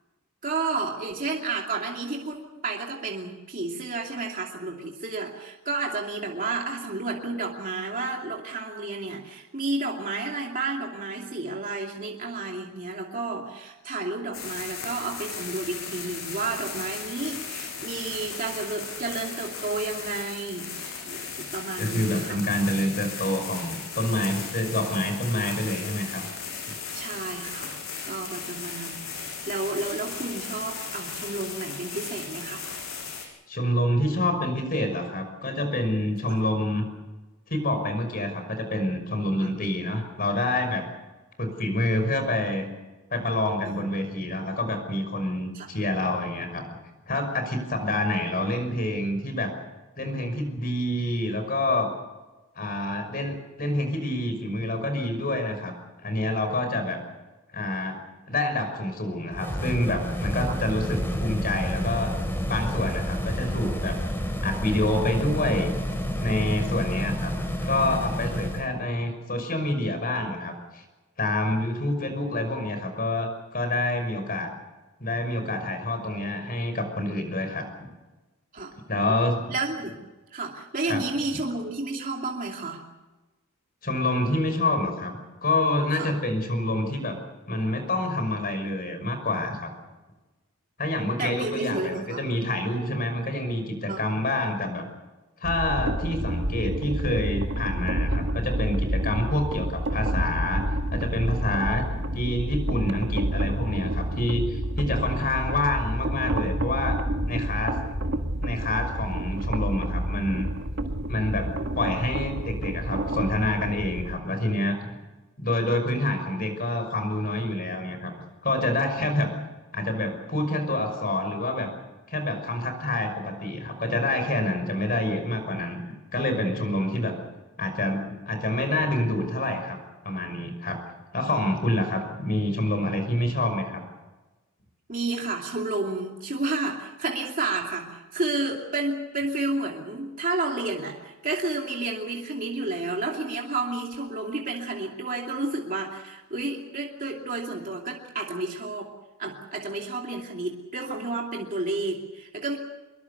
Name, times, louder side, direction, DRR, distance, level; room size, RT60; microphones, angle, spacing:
voice 1, 0.4-2.4 2.6-20.7 21.0-22.4 26.9-27.8 28.0-32.6 36.3-36.4 39.4-39.5 43.6-43.8 45.5-45.7 60.5-60.6 72.0-72.1 78.5-78.7 79.5-80.0 80.3-82.8 85.9-86.1 91.2-92.2 93.9-94.0 127.1-127.2 131.8-131.9 134.9-148.9 149.2-152.6, right 3 dB, 40° right, 0 dB, 2.7 m, -31 dB
sound 1, 14.3-33.3, left 6 dB, 80° left, 7.8 m, -36 dB
voice 2, 21.8-26.2 26.7-26.8 33.5-36.8 37.5-40.9 41.4-42.7 43.1-46.6 47.1-49.5 50.0-51.9 52.6-55.7 56.0-57.0 57.5-58.0 58.3-62.1 62.5-64.0 64.4-65.7 66.2-67.3 67.6-70.8 71.2-74.5 75.0-77.9 78.9-79.4 80.9-81.0 83.8-87.2 87.5-89.7 90.8-94.9 95.4-100.6 100.9-101.9 102.1-107.8 108.4-110.5 111.1-114.8 115.4-118.1 118.4-119.3 119.7-121.7 122.1-125.8 126.1-127.1 127.6-129.8 130.0-130.8 131.1-133.8, left 1 dB, 45° left, 8 dB, 5.9 m, -27 dB
sound 2, 59.3-68.7, equal, 10° left, 4.0 m, -29 dB
sound 3, 95.4-114.2, right 1 dB, 60° right, 1.8 m, -29 dB
24.0 x 22.0 x 6.8 m, 1.1 s
head